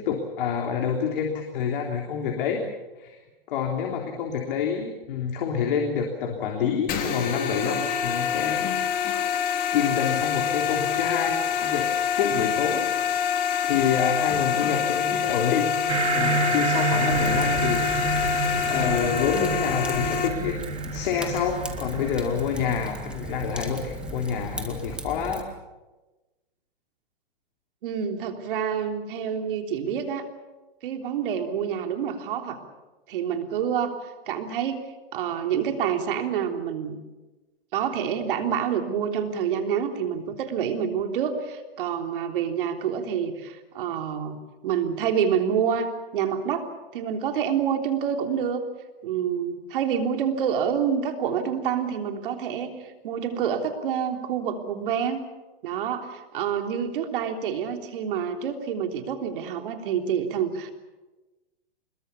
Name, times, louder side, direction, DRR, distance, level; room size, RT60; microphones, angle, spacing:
voice 1, 0.0-2.7 3.0-3.2 3.5-8.7 9.7-15.8 16.1-20.7 20.9-25.4, left 7 dB, 55° left, 2 dB, 3.4 m, -28 dB
sound 1, 6.9-20.3, left 8 dB, 30° left, 3.1 m, -26 dB
sound 2, 15.9-24.8, right 4 dB, 20° right, 2.7 m, -30 dB
Fire, 17.1-25.4, right 1 dB, 5° right, 2.0 m, -37 dB
voice 2, 27.8-30.3 30.8-32.6 33.1-34.0 34.3-34.9 35.1-37.0 37.7-44.4 44.6-46.7 46.9-48.7 49.0-55.2 55.6-60.7, right 8 dB, 60° right, 5 dB, 3.5 m, -27 dB
25.0 x 22.0 x 7.1 m, 1.1 s
hypercardioid pair, 140°, 30 cm